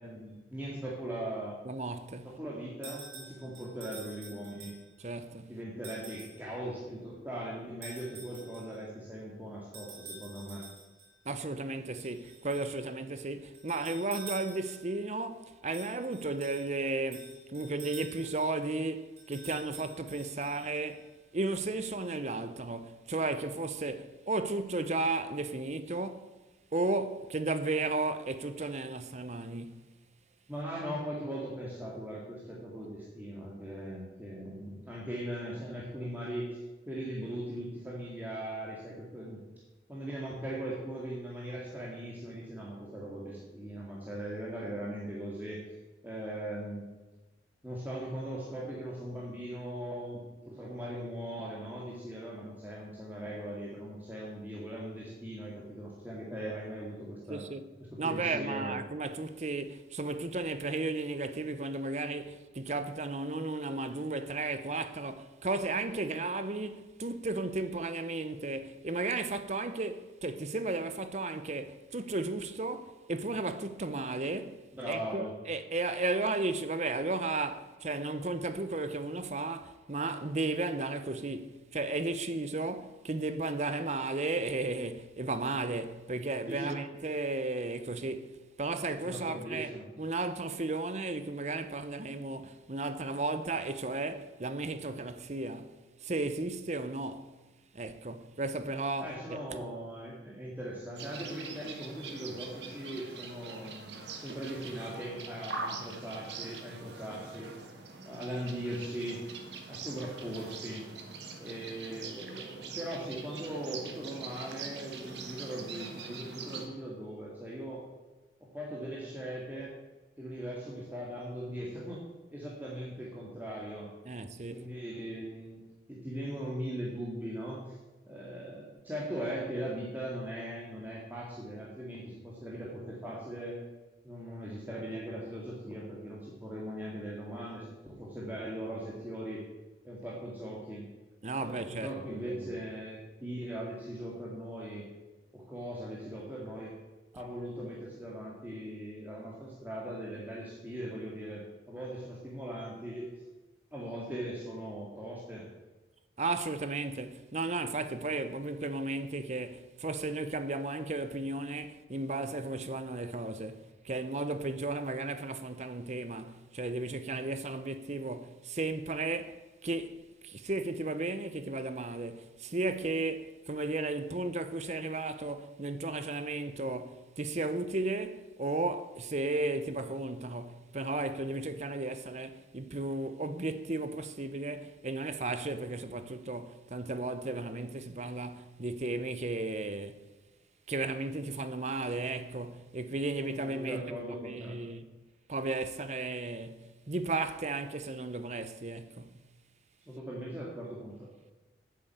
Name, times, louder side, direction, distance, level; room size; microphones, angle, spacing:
voice 1, 0.0-1.6 2.2-4.8 5.5-10.6 30.5-39.4 39.9-45.6 46.0-46.8 47.6-57.4 57.9-58.8 74.7-75.3 86.5-86.8 89.0-89.9 99.0-107.5 108.0-109.2 109.7-110.9 111.4-117.8 118.5-119.7 120.2-122.0 122.3-123.9 124.5-125.6 125.9-127.8 128.1-133.6 134.0-139.4 139.8-140.9 141.4-144.9 145.3-146.7 147.1-153.1 153.7-155.5 193.2-194.6 199.9-201.1, right 1 dB, 10° right, 2.0 m, -40 dB
voice 2, 1.6-2.3 5.0-5.6 11.3-21.1 21.3-26.3 26.7-29.8 57.3-57.7 58.0-97.3 97.7-99.4 124.1-124.7 141.2-142.5 156.2-190.1 190.7-193.8 194.2-194.9 195.3-199.2, right 2 dB, 40° right, 0.8 m, -34 dB
sound 1, 2.8-5.1 5.8-6.4 7.8-8.8 9.7-11.1 11.9-12.8 13.5-15.0 15.7-18.5 19.2-20.9, right 4 dB, 60° right, 4.8 m, -49 dB
sound 2, 100.9-116.7, right 4 dB, 75° right, 1.7 m, -43 dB
9.6 x 7.5 x 8.1 m
head